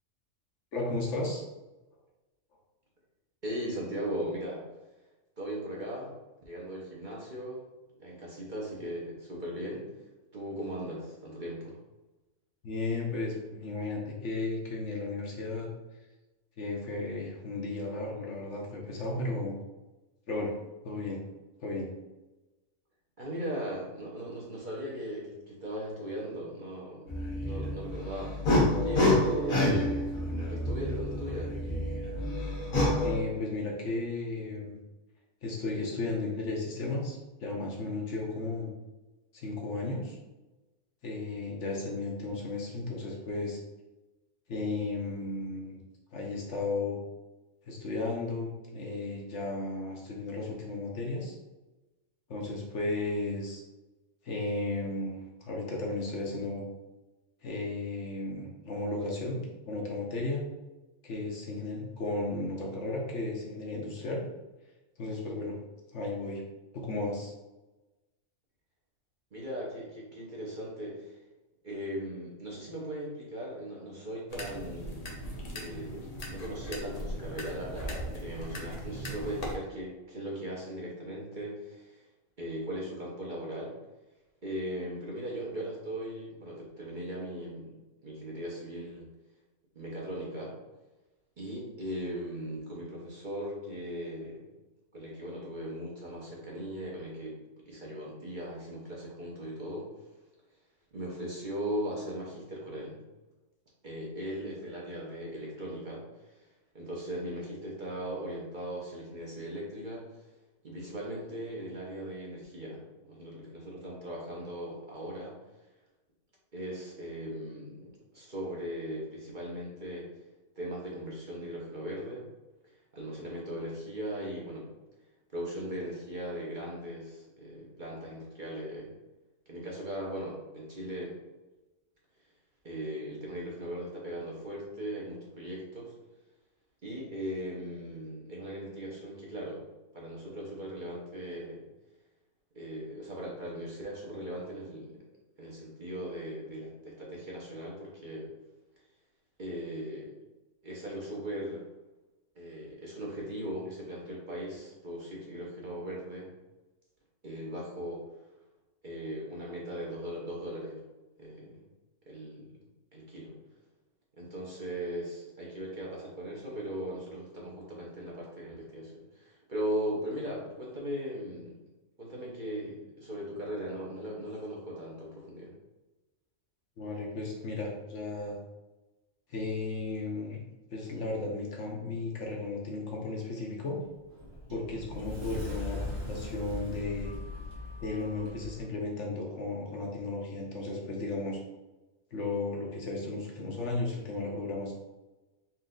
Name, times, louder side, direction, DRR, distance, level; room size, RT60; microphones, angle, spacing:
voice 1, 0.7-1.4 12.6-15.7 16.6-19.6 20.3-20.5 20.8-21.2 21.6-21.9 33.0-34.8 35.4-38.7 39.3-40.2 41.0-43.6 44.5-45.8 46.1-47.0 47.7-51.3 52.3-53.6 54.2-56.7 57.4-59.4 59.7-60.5 61.0-64.2 65.0-65.6 65.9-66.4 66.7-67.3 176.8-178.4 179.3-180.4 180.7-183.8 184.5-187.1 187.8-191.4 192.1-194.7, left 2 dB, 60° left, -1 dB, 1.1 m, -34 dB
voice 2, 3.4-4.6 5.4-6.1 6.4-7.6 8.0-9.9 10.3-11.8 23.2-27.1 27.4-29.9 30.5-31.5 69.3-71.2 71.6-75.1 75.5-82.0 82.4-83.8 84.4-89.1 89.7-90.6 91.4-94.5 94.9-97.4 97.7-99.9 100.9-103.0 103.8-106.5 106.7-110.3 110.6-115.4 116.5-117.9 118.1-120.1 120.5-122.3 122.6-124.7 125.3-128.9 129.5-131.2 132.6-135.9 136.8-139.6 139.9-141.6 142.5-145.0 145.4-148.3 149.4-150.1 150.6-151.6 152.3-156.3 157.2-158.0 158.8-160.8 161.2-161.6 162.1-162.6 162.9-163.4 164.2-171.6 172.0-175.5, equal, 40° right, -4 dB, 1.0 m, -38 dB
sound 1, 27.1-33.2, left 1 dB, 90° left, 1.7 m, -28 dB
sound 2, 74.3-79.6, equal, 35° left, 0.7 m, -39 dB
Sliding door, 183.8-188.6, left 1 dB, 75° right, 1.3 m, -39 dB
4.3 x 2.7 x 3.8 m, 1.1 s
omnidirectional pair, 1.4 m